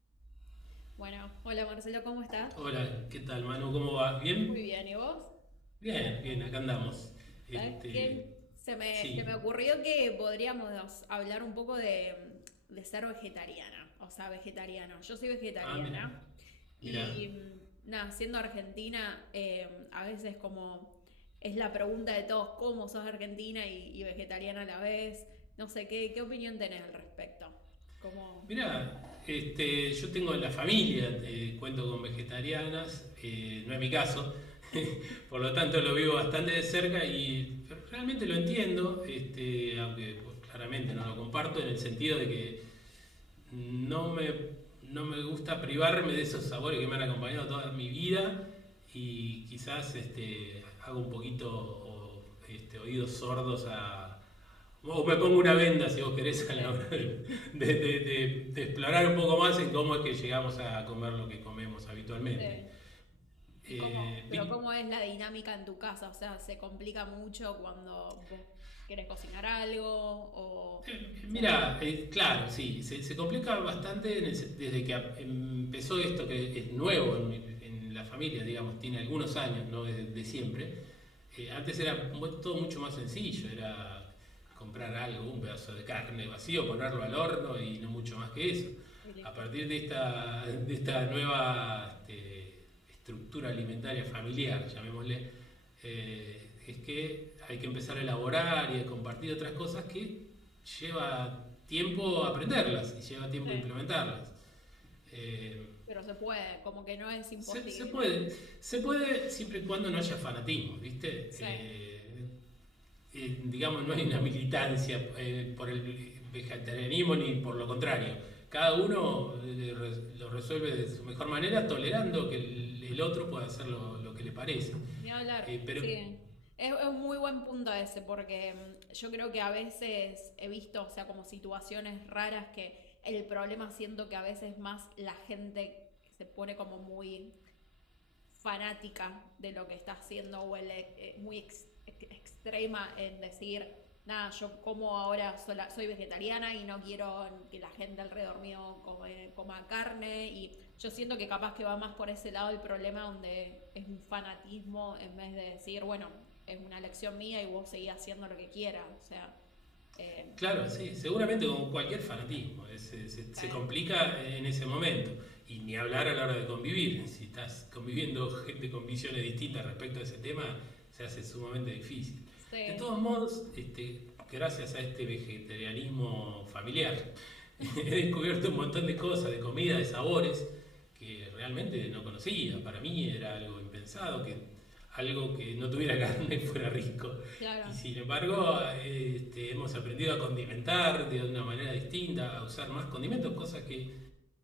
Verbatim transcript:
Bueno, hola Marcelo, ¿cómo estás? Hola, ¿qué tal, Manu? ¿Cómo va? Muy ¿Bien? bien, ¿y vos? Bien, bien, acá andamos. ¿Sabes Este, qué? Se me, se me sí, ocurrió que podríamos hablar un poco de, de ser vegetariana, o sea, vegetariano. Yo soy ah, mira, vegetariana y mira, mm, nada, siendo argentina, eh, a veces como es la pregunta de todos, ¿cómo sos argentina y, y vegetariana a la vez? No sé, ¿qué, qué opinión tenés al respecto? ¿Cómo? mira, este, yo tengo en la familia, te cuento con vegetarianas, eh, no es mi caso, por lo tanto lo vivo bastante de cerca y realmente lo entiendo, este, aunque pues, claramente no lo comparto en el sentido de que no me, no me gusta privarme de esos sabores que me han acompañado toda mi vida y quizás este, hago un poquito o, este, oídos sordos a... O me pongo una venda, si vos querés, a la hora Sí. de, de- de- de explorar un poco más en cómo es que llegamos a comer lo que comemos habitualmente. Sí. ¿Cómo? Eh, Pero vi- ¿cómo es la dinámica en tu casa? O sea, ¿se complica mucho cuando vos querés cocinar algo? O... Eh, Mira, eh, claro, sí, se, se complica bastante en el se- desde que ap- empezó esto que es nuevo en, mi- en la familia, digamos, tiene algunos años, no de, de siempre. Eh, antes era mu- todo mucho más sencillo, era comprar algo, un pedazo de carne vacío, ponerlo al horno y no mucho más que eso. Y A listo. partir de esta, de esta nueva este, estructura alimentaria familiar, llamémosle, eh, es que hay que empezar a elaborar y a compartir otras cosas que lleva tiempo aprenderlas y lleva tiempo Sí. implementarlas. Eh, Pero se puede, como que no es se, se imposible. puede, se puede siempre y cuando no haya fanatismo, ¿viste? Sí, Eh, eh, digamos, no hay una militancia eh, por el vegetarianismo ni por lo contrario. Cada uno eh, re- lo resuelve de su mejor manera, tolerando que el, el otro pueda hacer lo, lo que le parece. ni hablar. Eh, pero, Sí. Es, es un muy buen punto ese, porque mm, yo creo que a veces he visto, o sea, como situaciones raras que el problema siento que a veces más la gente se pone como muy fanática de lo que está haciendo o el, eh, muy ex- ex- extrema en decir, nada, yo como ahora sola- soy vegetariana y no quiero que la gente alrededor mío come- coma carne y yo siento que capaz que va más por ese lado el problema donde es un fanatismo en vez de decir, bueno, es una elección mía y vos seguís haciendo lo que quieras, o sea, eh, claro, sí, seguramente con cualquier fanatismo, es- se, se- se eh, complica en ese momento. Y ni hablar a la hora de convivir. Si estás conviviendo gente con visiones distintas respecto a ese tema, se hace sumamente difícil. De sí, todos modos, este, gracias a este vegetarianismo familiar, he descubierto un montón de cosas, de comida, de sabores, que realmente no conocía. Para mí era algo impensado, que algo que no tuviera carne fuera rico. Y claro, sin embargo, eh, este, hemos aprendido a condimentar de una manera distinta, a usar más condimentos, cosas que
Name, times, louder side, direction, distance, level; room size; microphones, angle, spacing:
voice 1, 1.0-2.6 4.5-5.3 6.0-6.5 7.5-8.2 8.7-20.9 21.4-25.2 25.6-27.6 28.0-28.5 34.7-34.9 56.5-57.4 62.4-62.7 63.7-68.4 68.9-70.9 71.3-71.5 89.0-89.5 103.4-103.7 105.9-108.1 111.4-111.7 125.0-126.2 126.6-135.7 136.2-137.3 138.4-141.6 142.0-142.2 142.4-143.7 144.1-159.3 160.0-160.4 163.4-163.6 172.5-172.9 177.6-177.8 187.4-187.8, left 4 dB, 75° left, 0.8 m, -39 dB
voice 2, 2.3-4.6 5.8-8.2 8.9-9.3 15.6-16.1 16.8-17.2 28.5-43.1 43.5-44.5 44.8-48.5 48.9-54.1 54.4-63.0 63.6-64.5 68.3-68.4 68.6-68.9 69.2-69.3 70.8-81.0 81.3-92.6 93.1-95.5 95.8-100.2 100.6-101.4 101.7-104.2 105.1-105.7 107.4-112.3 113.1-125.9 160.4-174.0 174.3-180.6 181.0-184.4 184.9-194.0, equal, ahead, 2.4 m, -35 dB
sound 1, 120.6-126.3, right 1 dB, 80° right, 1.7 m, -48 dB
14.5 x 14.0 x 3.1 m
head